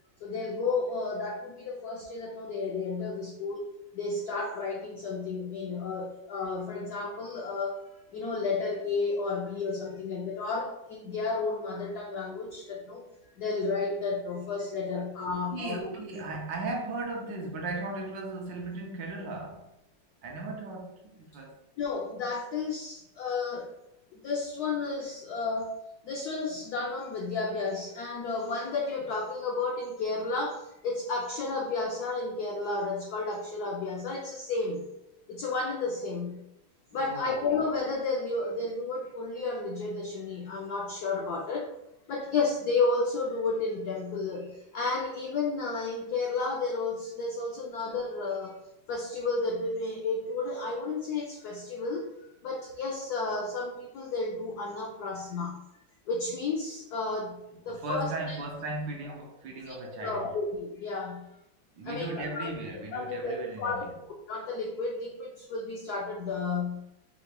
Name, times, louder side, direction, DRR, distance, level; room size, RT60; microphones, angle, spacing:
voice 1, 0.2-13.1 13.4-15.8 21.8-23.7 24.1-25.7 26.0-34.8 35.3-36.4 36.9-41.7 42.1-48.6 48.9-52.1 52.4-55.6 56.1-57.4 57.6-58.4 59.7-61.3 61.9-62.5 62.9-63.9 64.3-66.9, left 3 dB, 80° left, 0 dB, 0.8 m, -32 dB
voice 2, 15.5-19.7 20.2-21.6 37.0-37.7 57.5-60.3 61.8-63.9, right 2 dB, 70° right, 0 dB, 1.3 m, -37 dB
5.7 x 3.0 x 2.2 m, 0.85 s
omnidirectional pair, 2.3 m